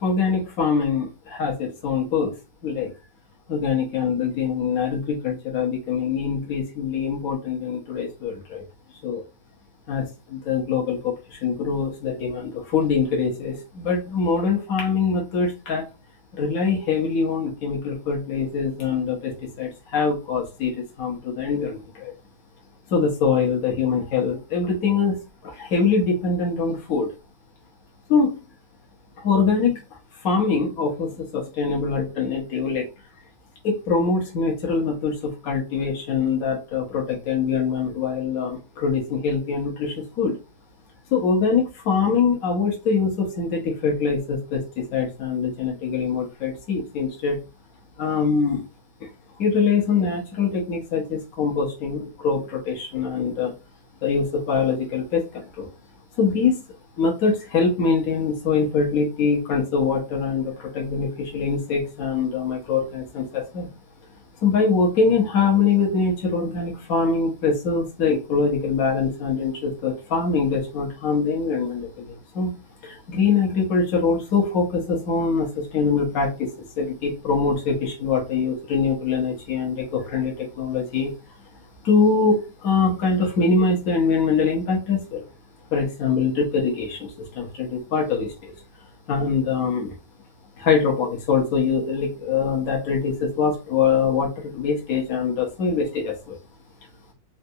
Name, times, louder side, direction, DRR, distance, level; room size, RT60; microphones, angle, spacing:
voice 1, 0.0-2.3 2.6-2.9 3.5-8.6 9.0-9.2 9.9-15.9 16.4-22.1 22.9-25.2 25.4-27.1 28.1-28.3 29.2-29.8 30.2-32.8 33.6-35.2 35.4-40.3 41.1-47.4 48.0-48.7 49.4-53.5 54.0-55.7 56.2-56.6 57.0-63.7 64.4-72.5 72.8-76.5 76.8-81.1 81.8-85.2 85.7-88.5 89.1-89.9 90.6-96.4, left 5 dB, 70° left, -2 dB, 1.4 m, -23 dB
3.9 x 2.3 x 2.7 m, 0.29 s
omnidirectional pair, 1.6 m